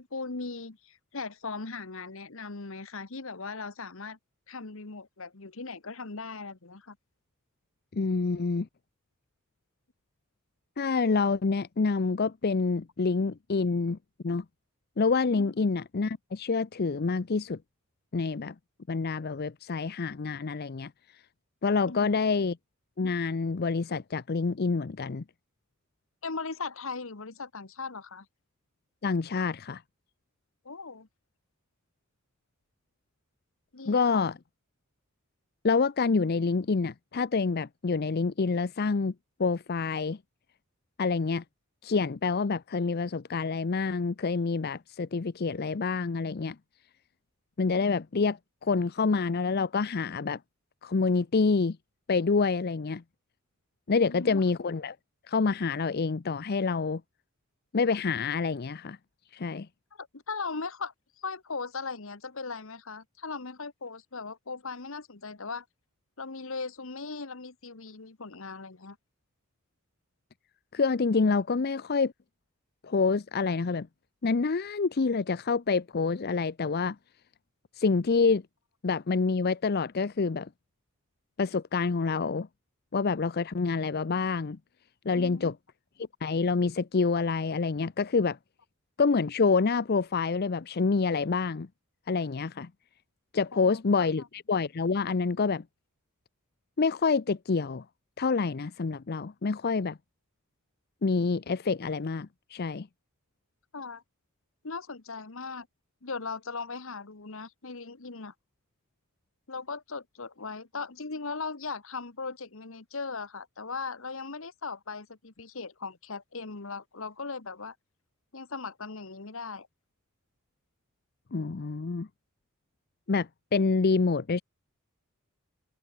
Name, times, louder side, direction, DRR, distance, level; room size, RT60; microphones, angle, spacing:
voice 1, 0.0-4.2 4.5-7.0 15.4-15.5 21.9-22.2 26.2-28.3 30.6-31.1 33.7-34.3 53.9-54.4 59.9-65.6 66.2-69.0 85.1-85.5 93.5-93.8 103.7-104.0 104.6-105.7 106.0-108.3 109.5-117.7 118.3-119.7, left 4 dB, 65° left, 1.4 m, -38 dB
voice 2, 7.9-8.7 10.8-14.0 14.2-14.4 15.0-17.6 18.1-18.5 18.9-21.2 21.6-22.6 23.0-25.2 29.0-29.8 33.9-34.3 35.6-39.1 39.4-40.2 41.0-41.4 41.8-46.6 47.6-50.4 50.8-51.8 52.1-53.0 53.9-55.0 55.3-57.0 57.7-59.0 59.3-59.7 70.7-72.1 72.8-73.9 74.2-77.0 77.7-78.4 78.8-80.5 81.4-82.5 82.9-84.6 85.0-85.5 86.2-88.4 89.0-91.7 92.1-92.7 93.3-95.6 96.8-97.8 98.2-100.0 101.0-102.9 121.3-122.1 123.1-124.4, left 4 dB, 45° left, 0.5 m, -27 dB
open air
head